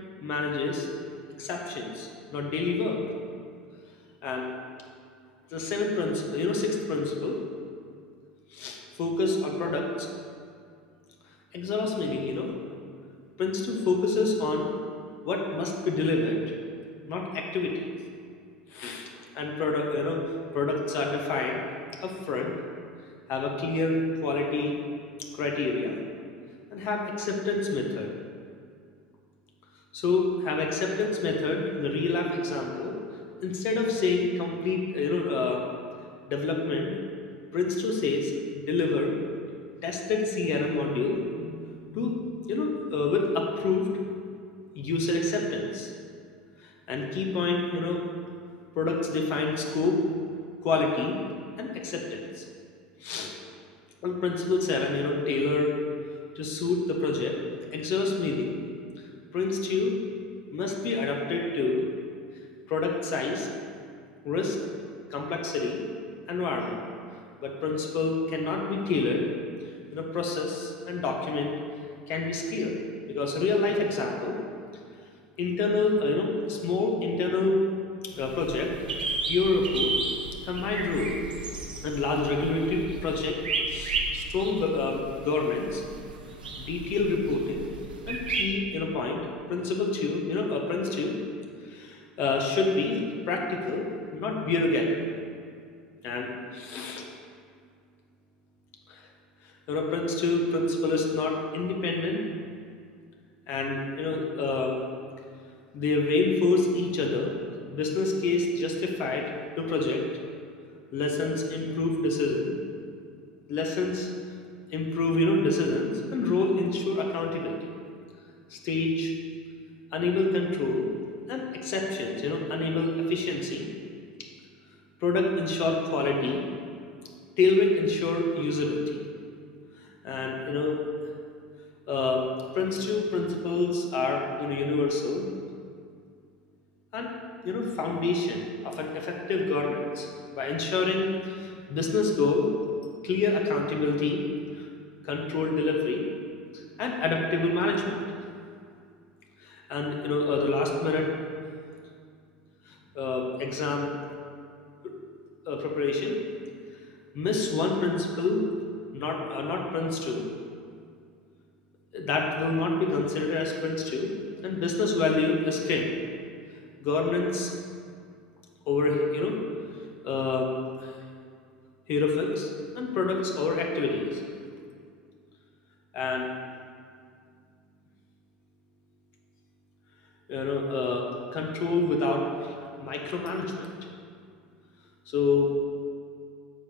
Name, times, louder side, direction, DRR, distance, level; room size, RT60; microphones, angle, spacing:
voice 1, 0.2-0.9 1.4-3.0 4.2-4.5 5.5-7.4 8.5-10.1 11.5-12.5 13.4-14.7 15.2-16.4 17.1-17.8 18.7-19.1 19.3-21.6 22.0-22.5 23.3-24.8 25.3-26.0 26.7-28.1 29.9-32.9 33.4-35.6 36.3-36.9 37.5-39.1 39.8-42.2 42.5-43.9 44.7-45.9 46.9-48.0 48.7-50.0 50.6-51.2 51.6-52.4 53.0-53.3 54.0-55.8 56.3-57.4 57.7-58.6 59.3-59.9 60.5-61.8 62.7-63.5 64.2-64.6 65.1-65.8 66.3-66.8 67.4-69.2 69.9-71.5 72.1-72.8 73.1-74.4 75.4-77.6 78.2-78.7 79.2-79.9 80.4-81.1 81.8-83.3 83.6-85.8 86.6-87.7 88.0-89.2 89.5-91.1 91.6-93.8 94.1-95.0 96.0-97.1 98.9-99.0 99.7-102.2 103.5-104.8 105.7-107.3 107.7-109.3 109.6-110.0 110.9-112.6 113.5-114.1 114.7-117.7 118.5-119.1 119.9-120.9 121.3-123.6 125.0-126.4 127.4-129.0 130.0-130.8 131.9-132.2 132.5-135.3 136.9-137.1 137.4-142.5 143.0-144.2 144.6-144.7 145.0-146.0 146.5-148.0 149.4-151.1 152.7-153.9 154.8-155.0 155.5-156.1 157.1-158.4 158.9-160.2 161.9-164.1 164.4-165.9 166.8-167.5 168.7-169.4 170.0-170.5 170.8-171.0 171.9-172.5 172.7-174.2 175.9-176.3 180.3-183.7 185.1-185.5, left 3 dB, 50° left, 1 dB, 1.4 m, -27 dB
sound 1, 78.1-88.4, right 3 dB, 80° right, 1.0 m, -33 dB
8.3 x 5.1 x 6.7 m, 2.2 s
figure-of-eight pair, 75°, 5 cm